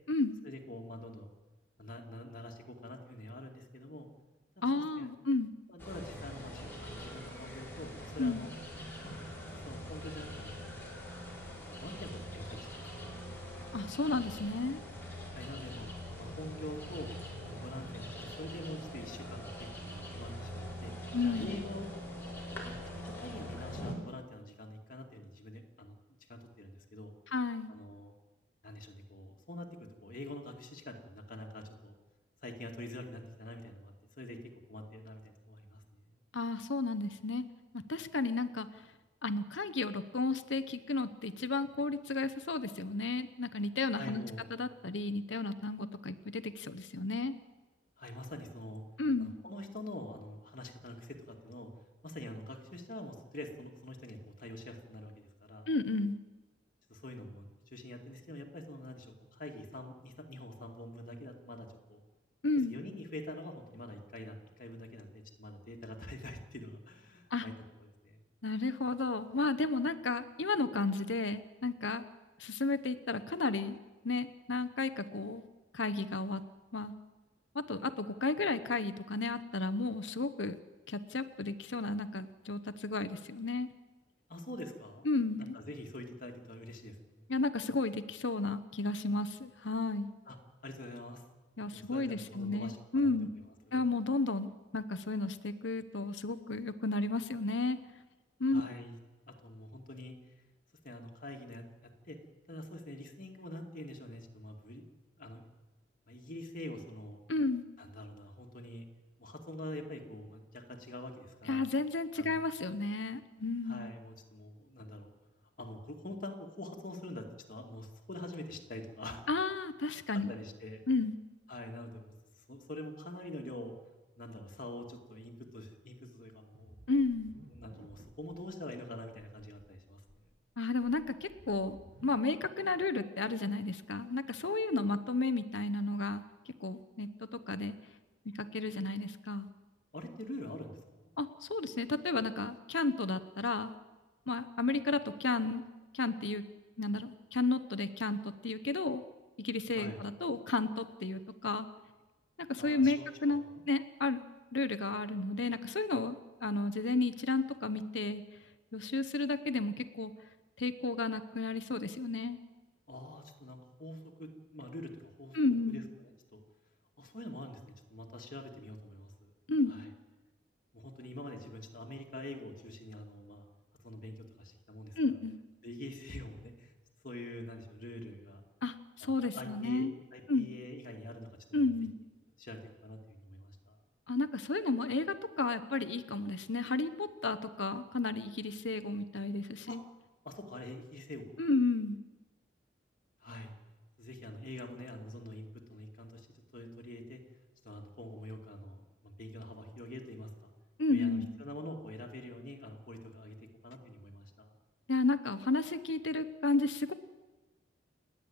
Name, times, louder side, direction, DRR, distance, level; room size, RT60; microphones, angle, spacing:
voice 1, 0.4-1.3 1.8-4.1 4.6-5.1 5.7-8.5 9.0-10.6 11.6-13.1 15.3-15.9 16.2-17.1 17.4-20.9 21.2-21.9 22.5-26.0 26.3-27.1 27.7-28.1 28.6-32.0 32.4-34.4 34.7-36.2 43.9-44.5 48.0-48.8 49.2-51.7 52.0-55.7 56.9-62.0 62.7-67.5 67.8-68.2 84.3-85.1 85.3-87.3 90.3-90.4 90.6-91.2 91.6-93.1 98.4-99.0 99.3-100.2 100.8-102.2 102.5-104.8 105.2-105.5 106.1-107.2 107.8-108.9 109.2-111.7 112.2-112.5 113.6-115.1 115.6-119.3 119.9-120.8 121.5-122.1 122.5-123.7 124.2-126.7 127.5-130.3 139.9-140.8 149.8-150.0 152.6-153.1 153.5-153.6 162.9-165.4 165.7-166.4 167.0-167.6 167.9-169.3 169.7-169.9 170.7-173.5 173.8-175.0 175.6-176.7 177.0-178.4 179.0-181.7 182.4-183.8 189.7-189.8 190.2-191.3 193.2-193.6 194.0-196.3 196.5-197.2 197.6-200.5 200.9-204.5, left 1 dB, 50° left, 2 dB, 2.4 m, -46 dB
voice 2, 4.6-5.5 8.2-8.5 13.7-14.8 21.1-21.6 27.3-27.7 36.3-37.4 37.9-38.7 39.2-44.2 44.5-47.3 49.0-49.3 55.7-56.2 62.4-62.8 67.3-67.5 68.4-72.0 72.4-73.7 74.0-75.4 75.7-76.4 76.7-76.9 77.5-80.6 80.9-83.7 85.0-85.5 87.3-90.1 91.6-93.3 93.7-97.8 98.4-98.6 107.3-107.6 111.5-113.9 119.3-120.3 120.9-121.2 126.9-127.3 130.6-131.8 132.0-137.7 138.4-139.5 141.2-143.7 144.3-145.6 145.9-146.4 146.8-149.0 149.4-151.7 152.4-154.2 154.5-158.2 158.7-160.1 160.6-162.4 165.3-165.8 169.5-169.7 175.0-175.4 178.6-179.9 180.3-180.5 181.5-181.9 184.1-189.8 191.4-192.0 200.8-201.3 204.9-206.9, left 3 dB, 90° left, 12 dB, 0.9 m, -33 dB
sound 1, 5.8-23.9, equal, 10° left, 4.5 m, -44 dB
sound 2, 126.5-128.4 128.8-128.9 129.1-129.7 130.1-132.2, right 1 dB, 80° right, 2.5 m, -58 dB
29.0 x 10.5 x 8.8 m, 1.2 s
head